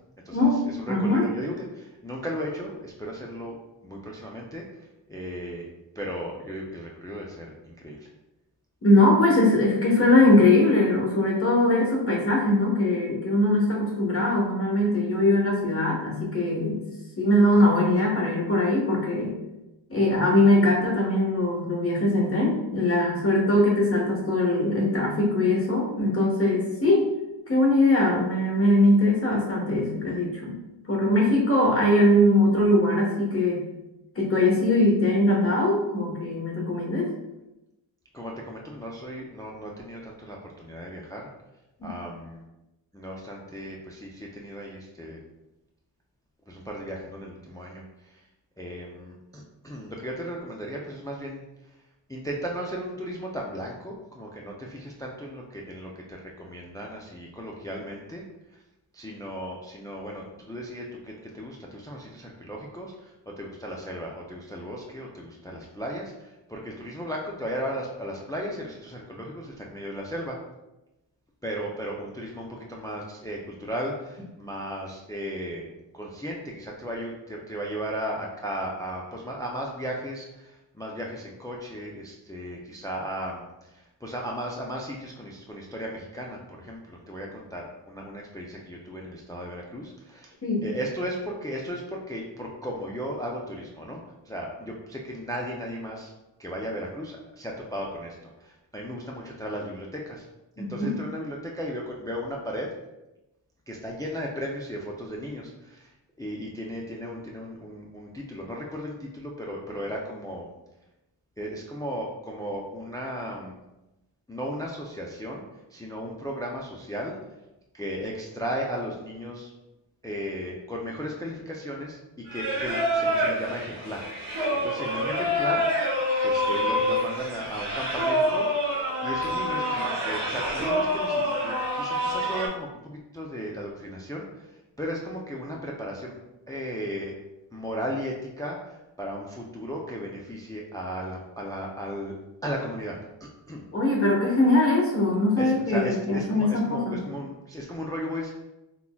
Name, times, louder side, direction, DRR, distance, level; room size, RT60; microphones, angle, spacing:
voice 1, 0.0-5.7 6.0-8.1 38.1-41.3 41.8-42.4 42.9-45.2 46.5-48.2 48.6-51.4 52.1-58.2 58.5-58.6 58.9-70.4 71.4-75.7 75.9-90.3 90.6-96.1 96.4-100.3 100.6-102.7 103.7-105.9 106.2-110.5 111.4-113.5 114.3-115.4 115.7-117.2 117.7-119.5 120.0-124.1 124.6-125.7 126.2-136.2 136.5-137.1 137.5-142.2 142.4-143.6 145.4-148.4, equal, 10° left, -1 dB, 0.3 m, -36 dB
voice 2, 0.9-1.2 8.8-16.8 17.2-19.3 19.9-27.1 27.5-30.6 30.9-33.6 34.1-37.1 41.8-41.9 90.4-90.6 100.6-100.9 143.7-147.0, left 1 dB, 30° left, -3 dB, 1.1 m, -21 dB
Singing, 122.3-132.5, equal, 65° right, 1.2 m, -26 dB
3.8 x 2.1 x 2.2 m, 0.96 s
cardioid pair, 60°, 47 cm